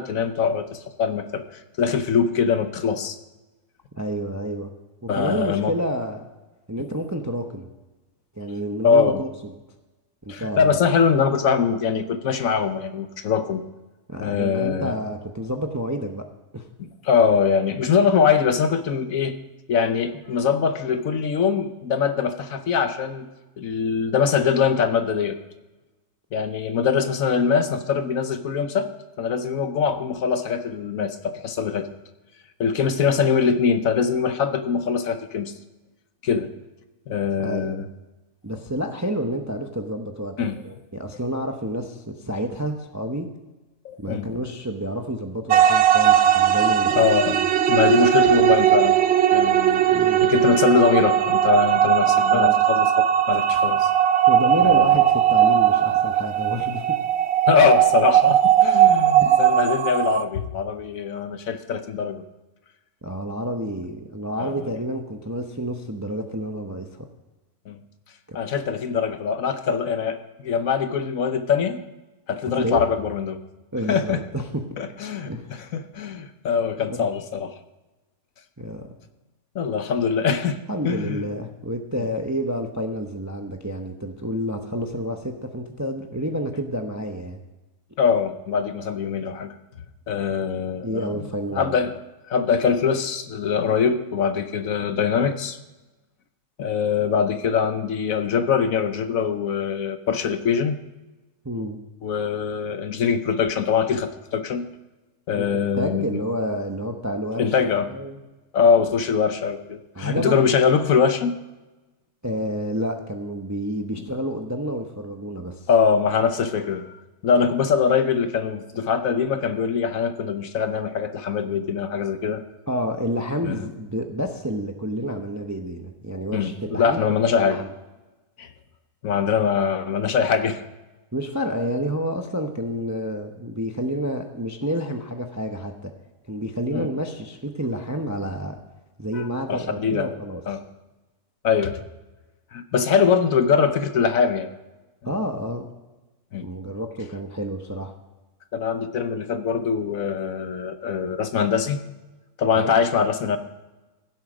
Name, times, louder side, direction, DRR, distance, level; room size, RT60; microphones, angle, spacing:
voice 1, 0.0-1.4 1.8-3.2 5.1-5.7 8.8-9.2 10.3-13.6 14.2-14.9 16.8-19.4 19.7-23.3 23.6-25.4 26.3-28.9 29.2-31.9 32.6-35.5 36.2-36.5 37.1-37.9 40.4-40.6 43.8-44.3 46.9-47.3 47.7-49.0 49.3-49.8 50.2-53.9 54.6-55.0 57.5-62.2 64.4-64.5 67.7-67.8 68.3-71.8 72.3-73.4 73.9-74.2 74.8-77.6 79.5-80.6 80.8-81.2 88.0-89.5 90.1-91.2 91.5-91.9 92.3-95.6 96.6-100.8 102.0-104.7 105.3-106.1 107.4-107.9 108.5-111.3 113.9-114.0 115.7-116.9 117.2-122.4 123.4-123.6 126.3-127.6 128.4-128.5 129.0-130.6 136.7-136.9 139.1-140.1 140.5-140.6 141.4-141.8 142.5-144.5 146.3-146.5 148.5-151.8 152.4-153.4, left 6 dB, 65° left, 9 dB, 1.2 m, -22 dB
voice 2, 4.0-4.7 5.0-6.2 6.7-7.7 8.4-9.3 10.2-10.8 14.1-16.3 16.5-16.7 37.4-37.8 38.4-40.3 40.6-43.3 44.0-47.4 49.9-50.3 52.0-52.6 54.3-56.9 59.2-59.4 63.0-67.1 68.3-68.4 72.5-72.8 73.7-74.6 75.3-75.5 76.8-77.1 78.6-78.9 80.7-87.4 90.8-91.8 101.4-101.8 105.3-107.6 107.9-108.2 109.9-110.3 112.2-115.6 122.7-127.7 131.1-135.9 136.3-138.6 139.0-140.4 145.0-145.7 146.4-147.9 152.6-152.7, equal, 15° right, 5 dB, 0.6 m, -29 dB
sound 1, 45.5-60.2, right 10 dB, 60° right, 0.7 m, -18 dB
16.0 x 7.9 x 5.0 m, 1.1 s
omnidirectional pair, 1.7 m